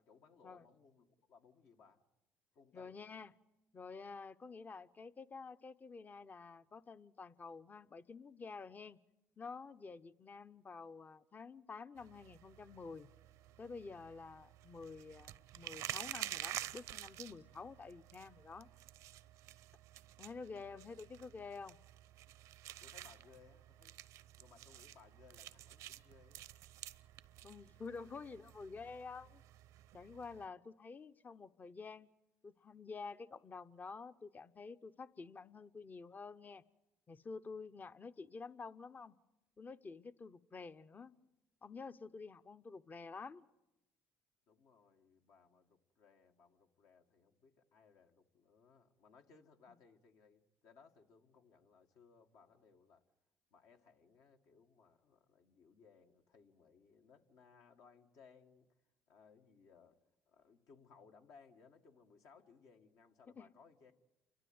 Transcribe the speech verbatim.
Chủ bán lụa Rồi, bỗng buông bà bún gì bà, buông rồi tay. nha. Rồi à, có nghĩa là cái cái cái cái cái bê en i là có tên toàn cầu ha, bảy mươi chín quốc gia rồi hen. Nó về Việt Nam vào à, tháng tám năm hai nghìn không trăm mười, tới bây giờ là mười à, mười sáu năm rồi đó, bước sang năm thứ mười sáu tại Việt Nam rồi đó. Em thấy nó ghê không, thấy tổ chức có ghê không? Tôi thấy bà ghê á, tôi thấy nhưng mà tôi nghĩ bà ghê lại thằng ấy cũng ghê á. Ừ, tôi đâu có gì đâu mà ghê không, chẳng qua là tôi thấy sau một thời gian tôi tham gia cái cộng đồng đó, tôi cảm thấy tôi phát triển bản thân tôi nhiều hơn nghe. Ngày xưa tôi ngại nói chuyện với đám đông lắm không, tôi nói chuyện cái tôi rụt rè nữa. Ông nhớ hồi xưa tôi đi học không, tôi rụt rè lắm. Đúng rồi, bà mà rụt rè, bà mà rụt rè thì không biết ai rè rụt nữa. Mà nói chứ thật ra thì thì thì cái đó thì tôi cũng công nhận là xưa bà có điều là bà e thẹn á, kiểu mà là, là dịu dàng, thùy mị, nết na, đoan trang, à, cái gì à, à, trung hậu đảm đang vậy đó. Nói chung là mười sáu chữ vàng Việt Nam sao là bà có hay chê.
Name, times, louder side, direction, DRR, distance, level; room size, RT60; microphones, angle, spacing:
voice 1, 0.0-2.0 2.6-3.2 22.8-24.1 24.4-26.5 44.5-53.0 53.5-58.7 59.1-60.0 60.3-64.1, left 5 dB, 70° left, 4 dB, 1.9 m, -64 dB
voice 2, 2.7-3.3 3.7-9.0 9.4-13.1 13.6-18.7 20.2-21.8 27.4-29.4 29.9-32.1 32.4-36.6 37.1-39.2 39.6-41.2 41.6-43.5 63.3-63.5, left 4 dB, 30° left, 13 dB, 0.8 m, -50 dB
sound 1, 12.0-30.5, right 14 dB, 75° right, 0.7 m, -50 dB
29.5 x 13.0 x 9.6 m, 0.95 s
supercardioid pair, 70°, 6 cm